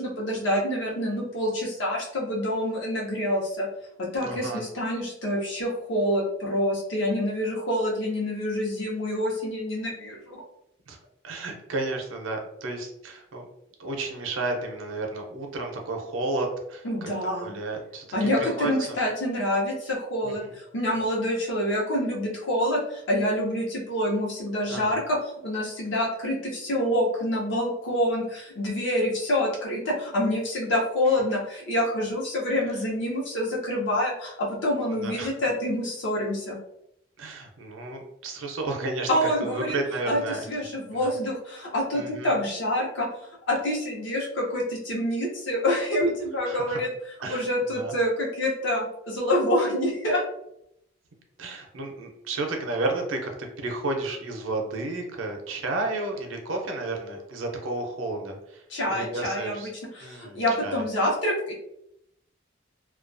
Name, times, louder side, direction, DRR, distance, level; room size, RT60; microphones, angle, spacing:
voice 1, 0.0-3.7 4.1-10.4 16.8-17.5 18.1-25.2 25.4-36.6 39.1-39.7 40.1-40.2 40.5-43.1 43.5-46.9 47.3-50.2 58.7-61.5, left 1 dB, 70° left, -3 dB, 0.8 m, -27 dB
voice 2, 4.2-4.6 10.9-11.0 11.2-13.5 13.8-17.1 17.4-18.7 20.2-20.6 24.7-25.0 34.9-35.3 37.2-41.1 41.9-42.3 46.4-46.8 47.2-48.0 51.4-58.6 58.9-59.7 60.0-60.8, right 2 dB, 90° right, 2 dB, 0.6 m, -32 dB
2.3 x 2.3 x 2.5 m, 0.80 s
head